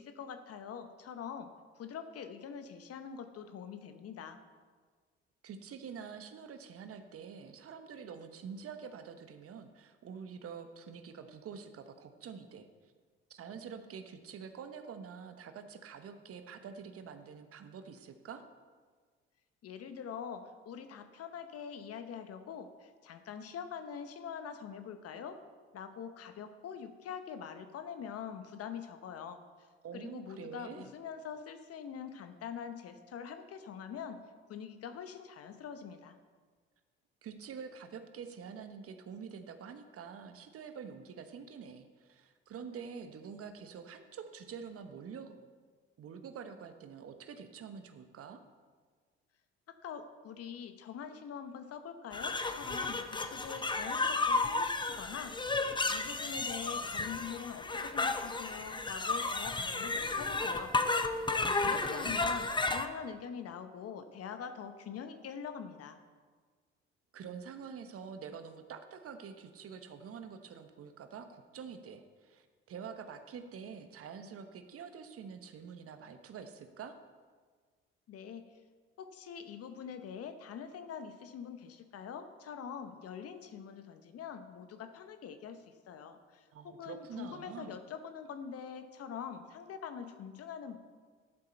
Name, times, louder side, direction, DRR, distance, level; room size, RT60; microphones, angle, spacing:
voice 1, 0.0-1.5 1.8-4.4 19.6-25.4 25.7-29.7 29.9-34.2 34.5-36.2 49.7-60.7 61.6-66.0 78.1-78.4 79.0-85.6 85.9-90.8, left 7 dB, 50° left, 9 dB, 1.0 m, -44 dB
voice 2, 5.4-12.7 13.3-18.4 29.8-30.9 37.2-45.4 46.0-48.4 61.3-62.2 67.1-77.0 86.5-87.8, right 6 dB, 50° right, 8 dB, 1.0 m, -47 dB
sound 1, 52.1-62.9, left 3 dB, 15° left, 0.7 m, -33 dB
11.5 x 7.7 x 4.3 m, 1.5 s
hypercardioid pair, 55°, 30 cm